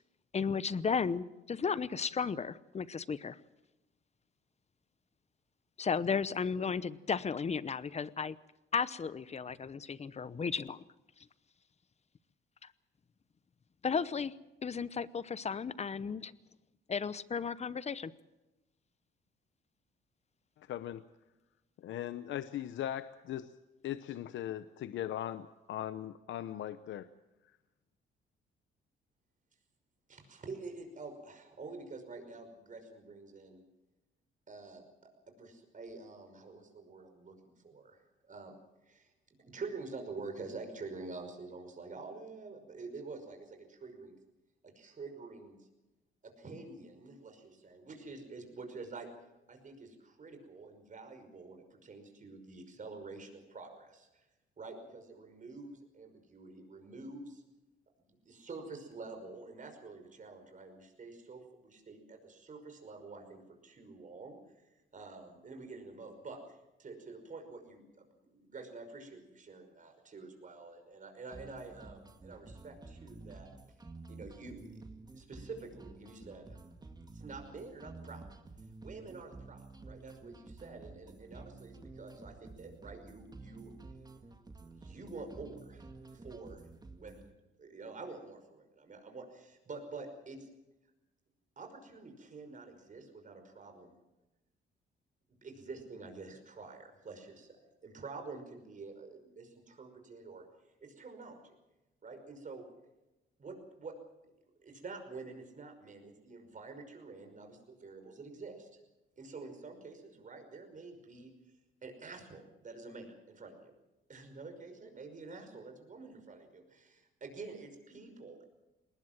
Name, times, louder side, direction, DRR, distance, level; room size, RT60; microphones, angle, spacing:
voice 1, 0.3-3.4 5.8-8.4 8.7-10.8 13.8-14.3 14.6-16.3 16.9-18.1, left 5 dB, 35° left, 17 dB, 0.8 m, -34 dB
voice 2, 20.6-21.0 21.8-23.5 23.8-27.1, left 11 dB, 75° left, 12 dB, 0.8 m, -39 dB
voice 3, 30.1-33.6 34.5-35.1 35.4-38.5 38.8-39.1 39.4-44.2 44.6-45.7 46.2-49.1 49.5-54.2 54.6-57.4 58.0-64.4 64.9-73.5 74.1-74.8 75.1-76.6 77.1-78.2 78.8-83.7 84.8-86.7 87.0-87.2 87.6-90.5 91.6-94.0 95.3-100.5 100.8-101.5 102.0-102.6 103.4-104.0 104.6-108.7 109.2-111.3 111.8-113.7 114.1-118.4, right 3 dB, 40° right, 5 dB, 5.5 m, -48 dB
sound 1, 71.3-87.3, right 3 dB, 20° right, 2.2 m, -51 dB
21.0 x 19.5 x 7.5 m, 1.0 s
cardioid pair, 90°, 20 cm